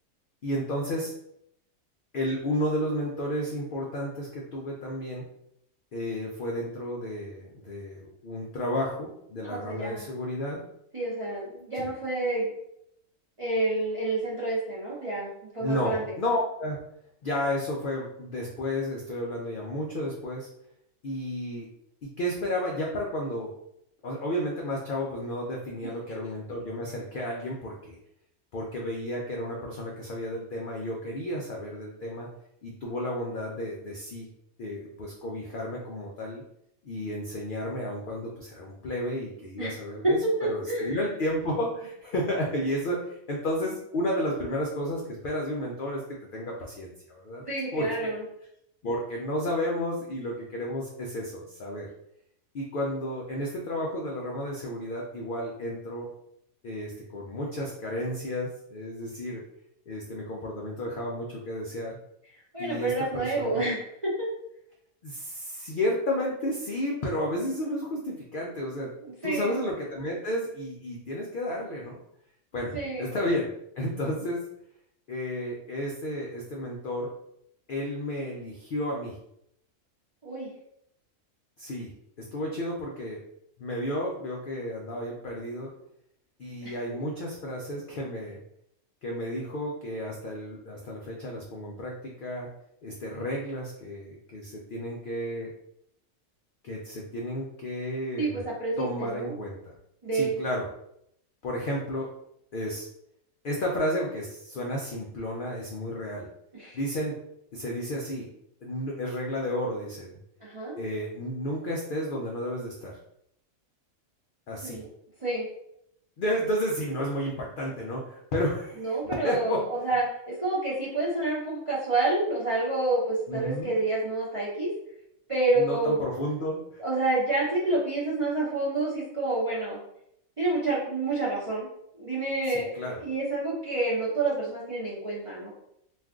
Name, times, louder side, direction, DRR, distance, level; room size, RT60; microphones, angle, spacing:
voice 1, 0.4-1.1 2.1-5.2 5.9-10.6 11.7-11.9 15.6-16.8 17.2-20.5 21.0-21.7 22.0-23.5 24.0-28.0 28.5-32.3 32.6-34.3 34.6-36.4 36.8-47.4 47.7-48.1 48.8-51.9 52.5-56.1 56.6-59.4 59.9-62.0 62.6-63.6 65.0-68.9 69.2-72.0 72.5-73.5 73.8-74.4 75.1-77.1 77.7-79.2 81.6-81.9 82.3-83.2 83.6-85.7 86.4-88.4 89.0-92.5 92.8-95.5 96.6-98.4 98.8-99.7 100.1-100.7 101.4-102.1 102.5-102.9 103.4-106.3 106.7-107.2 107.5-108.3 108.6-110.2 110.8-113.0 114.5-114.8 116.2-119.6 123.3-123.7 125.5-126.8 132.5-133.0, equal, 85° left, -1 dB, 0.4 m, -32 dB
voice 2, 9.4-10.1 10.9-12.5 13.4-16.1 25.8-25.9 39.6-39.7 40.4-41.0 47.4-48.2 62.5-64.3 69.0-69.6 72.7-73.2 80.2-80.5 86.6-86.8 98.2-99.3 100.0-100.4 106.5-106.8 110.4-110.8 114.6-114.9 115.2-115.5 118.8-124.7 125.3-126.0 126.8-129.8 130.4-131.7 131.9-135.5, right 2 dB, 45° right, -7 dB, 0.4 m, -29 dB
2.5 x 2.3 x 3.5 m, 0.76 s
omnidirectional pair, 1.4 m